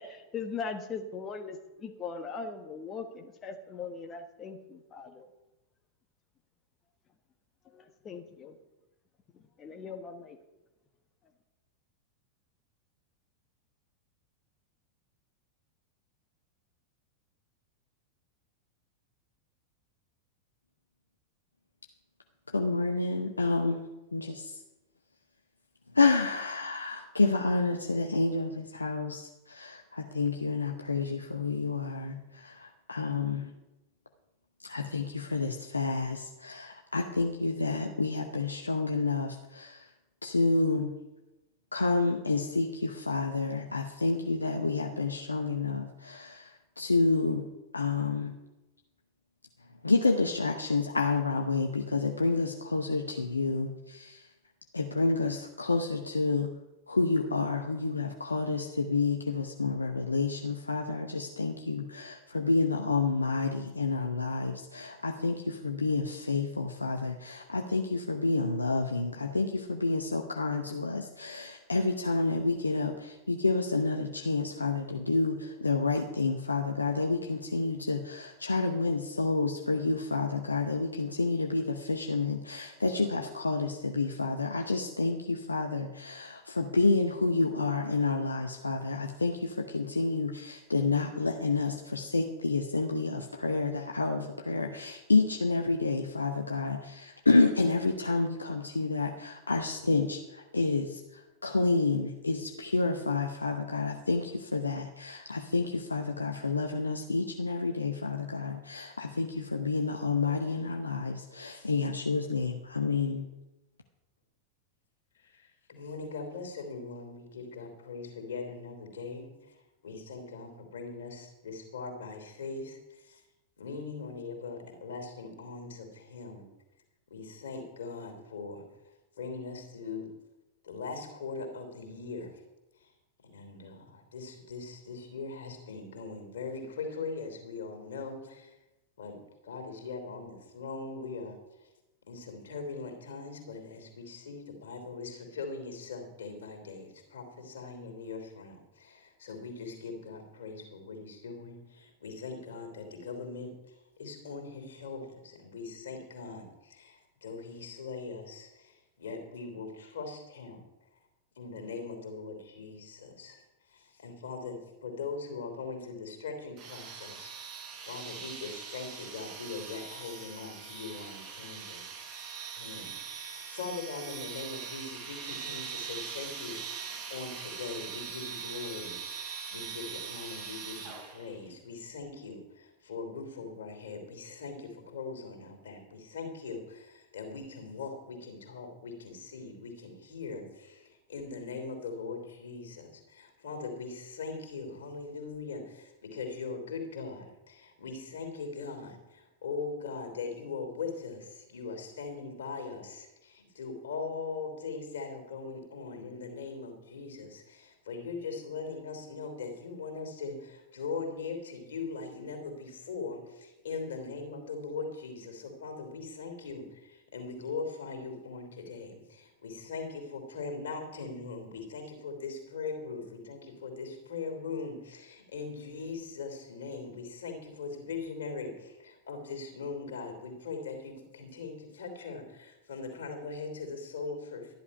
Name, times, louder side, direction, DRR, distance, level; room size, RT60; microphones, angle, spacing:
voice 1, 0.0-5.3 7.6-8.6 9.3-10.4, left 5 dB, 25° left, 5 dB, 1.3 m, -40 dB
voice 2, 22.5-23.8 24.1-24.6 25.9-33.5 34.6-39.9 40.2-40.9 41.7-47.4 47.7-48.4 49.8-54.3 54.7-56.5 56.9-113.3, left 3 dB, 80° left, 3 dB, 1.0 m, -29 dB
voice 3, 115.1-119.5 119.8-123.2 123.6-126.5 127.1-128.6 129.2-130.1 130.6-132.4 132.8-132.9 133.2-138.5 139.0-141.4 142.1-160.6 161.4-163.4 163.7-167.3 167.9-172.1 172.5-179.0 179.5-234.5, left 4 dB, 65° left, 4 dB, 3.2 m, -40 dB
sound 1, 166.6-181.3, right 6 dB, 45° right, 5.7 m, -41 dB
13.5 x 11.0 x 5.3 m, 1.0 s
figure-of-eight pair, 90°, 0 cm